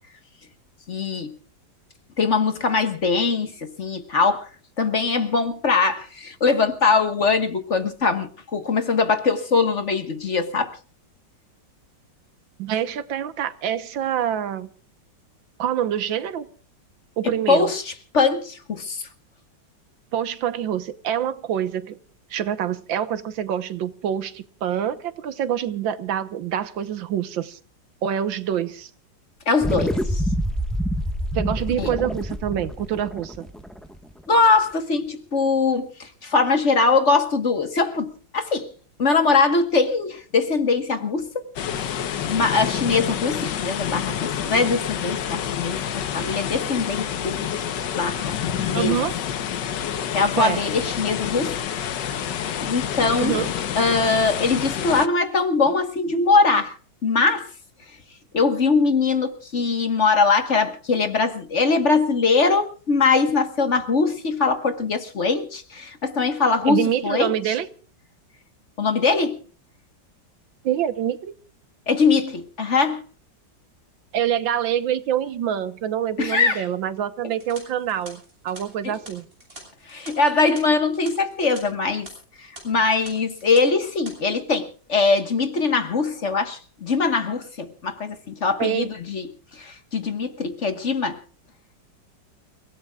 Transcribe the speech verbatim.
que tem uma música mais dance, assim, e tal. Também é bom para levantar o ânimo quando está começando a bater o sono no meio do dia, sabe? Deixa eu perguntar, essa. Qual é o nome do gênero? O É primeiro. post-punk russo. Post-punk russo. É uma coisa que. Deixa eu perguntar, você- é uma coisa que você gosta do post-punk? É porque você gosta da- da- das coisas russas? Ou é os dois? É os dois. Você gosta de coisa russa também, cultura russa? Gosto, assim, tipo, de forma geral, eu gosto do. Se eu, pu- assim, meu namorado tem descendência russa, uma, a chinesa russa, chinesa barra russa, não é descendência chinesa, sabe? Ele é descendente de russo barra chinesa, Uhum. porque a avó dele é Certo. chinesa russa. Então, Uhum. ah, ele disse que lá não é tão bom assim de morar, mas eu vi um menino que mora lá, que, era, que ele, é brasi- ele é brasileiro, mas nasceu na Rússia e fala português fluente, mas também fala É russo Dimitri o nome dele? fluente. O nome dele Sim, é Dimitri. é Dmitry. Aham. Ele é galego e ele tem uma irmã, que eu não lembro o nome dela, mas ela também tem um canal, alguma coisa assim. É a da irmã, eu não tenho certeza, mas, mas ele sim, ele tem. É Dmitry na Rússia, eu acho. Dima na Rússia, uma coisa assim, que é o apelido E de, de Dmitry, que é Dima.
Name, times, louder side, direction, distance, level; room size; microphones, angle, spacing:
voice 1, 0.9-1.3 2.2-4.5 4.8-10.8 17.2-19.1 29.5-30.2 31.8-31.9 34.3-38.7 39.0-41.5 41.8-47.6 47.9-48.3 48.6-49.1 50.1-51.6 52.4-53.4 53.7-56.7 57.0-57.5 58.3-67.5 68.8-69.4 71.9-73.0 76.2-76.6 78.8-78.9 79.9-82.1 82.4-89.3 89.5-91.2, left 4 dB, 40° left, 1.6 m, -22 dB
voice 2, 12.6-14.7 15.6-16.5 17.2-17.7 20.1-22.0 22.3-27.6 28.0-28.9 31.3-33.4 48.7-49.2 50.4-50.6 53.2-53.5 66.7-67.7 70.6-71.3 74.1-79.3 88.6-88.9, right 10 dB, 90° right, 1.8 m, -26 dB
sound 1, 29.6-34.3, equal, ahead, 1.0 m, -27 dB
sound 2, 41.6-55.1, left 9 dB, 70° left, 1.6 m, -28 dB
sound 3, 77.3-81.6 81.9-82.1 82.5-82.6 83.0-83.6 83.9-84.1, right 1 dB, 30° right, 7.2 m, -44 dB
30.0 x 17.0 x 2.4 m
omnidirectional pair, 2.0 m